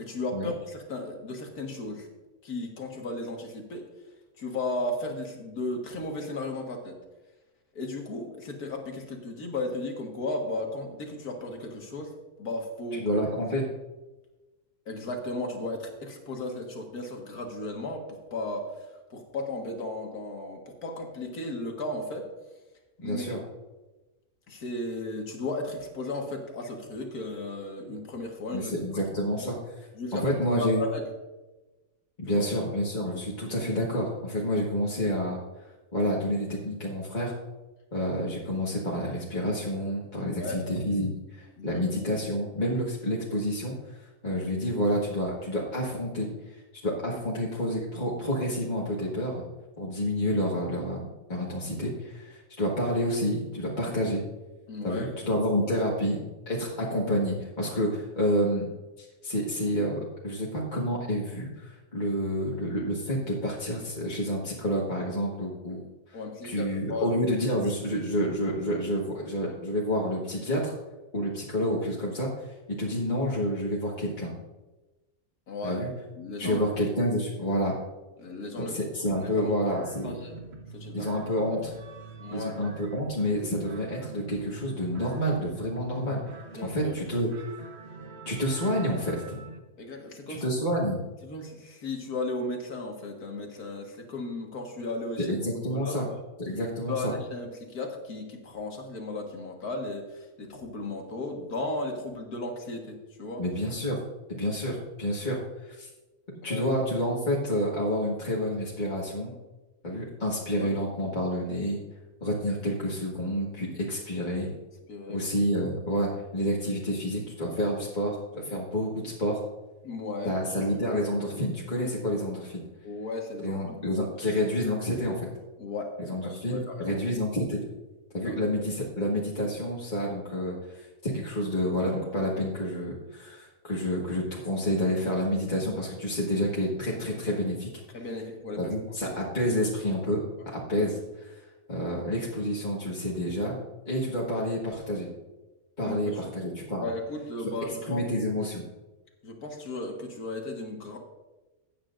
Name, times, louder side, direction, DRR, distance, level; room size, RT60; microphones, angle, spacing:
voice 1, 0.0-2.1 2.4-3.9 4.4-7.0 7.8-12.1 12.4-13.2 14.9-18.7 19.1-22.3 23.0-23.3 24.5-28.7 30.0-31.0 32.3-32.5 40.2-40.6 41.6-41.8 54.7-55.1 66.1-67.2 75.5-75.8 76.2-76.7 78.2-78.7 79.4-79.6 80.0-80.4 80.7-81.1 82.2-82.6 86.6-86.9 89.8-90.4 91.2-95.4 95.7-96.0 96.9-103.4 106.5-106.7 110.6-110.7 114.9-115.3 119.8-120.3 120.6-120.7 122.8-123.9 124.3-124.4 125.6-125.9 126.2-127.0 128.2-128.3 137.9-138.7 139.1-139.2 145.8-146.2 146.8-148.0 149.2-151.0, left 2 dB, 90° left, 2 dB, 2.1 m, -35 dB
voice 2, 12.9-13.6 23.0-23.4 28.5-29.6 30.1-30.8 32.2-35.4 35.9-37.3 37.9-49.4 49.8-54.2 54.8-56.2 56.4-58.7 59.0-60.0 60.2-65.8 66.1-70.7 71.1-74.3 75.6-75.9 76.4-77.8 78.6-80.1 80.9-81.7 82.3-86.2 86.6-87.3 88.2-89.4 90.3-91.0 95.3-96.1 96.4-97.1 103.4-104.0 104.3-105.9 106.4-109.3 109.8-111.8 112.2-114.5 115.1-119.4 120.2-122.7 123.4-125.3 126.0-127.6 128.1-137.7 138.6-141.4 141.7-143.5 143.9-145.1 145.8-146.9 147.8-148.7, equal, 30° left, -5 dB, 1.7 m, -29 dB
sound 1, 79.0-89.6, right 4 dB, 50° right, 1.1 m, -44 dB
15.5 x 9.2 x 2.5 m, 1.1 s
omnidirectional pair, 1.6 m